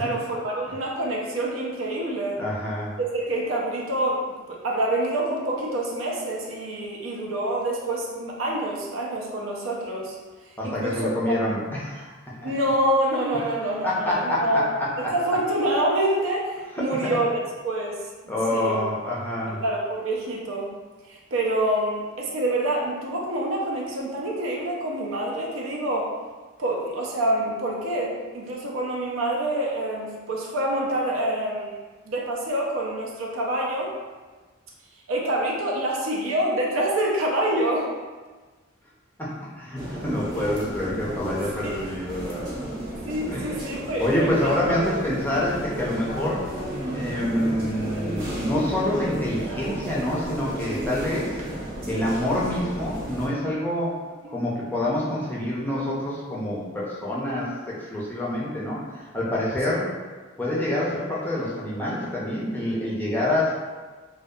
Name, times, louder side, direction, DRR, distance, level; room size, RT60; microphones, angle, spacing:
voice 1, 0.0-2.4 3.0-4.2 4.5-10.2 10.6-11.4 12.4-14.7 15.1-18.8 19.5-20.7 21.1-26.1 26.6-31.8 32.1-33.9 35.1-37.9 40.3-40.5 41.3-41.5 41.7-41.8 43.1-44.5, right 1 dB, 85° right, -2 dB, 0.5 m, -26 dB
voice 2, 2.4-2.9 10.6-12.1 12.4-12.5 13.8-15.1 16.8-17.2 18.3-19.6 39.2-42.5 43.3-43.5 44.0-46.5 46.9-51.3 51.8-54.0 54.3-59.9 60.4-63.5, left 1 dB, 10° left, -7 dB, 0.4 m, -27 dB
sound 1, 39.8-53.3, right 1 dB, 45° right, 0.6 m, -33 dB
2.6 x 2.2 x 2.2 m, 1.3 s
head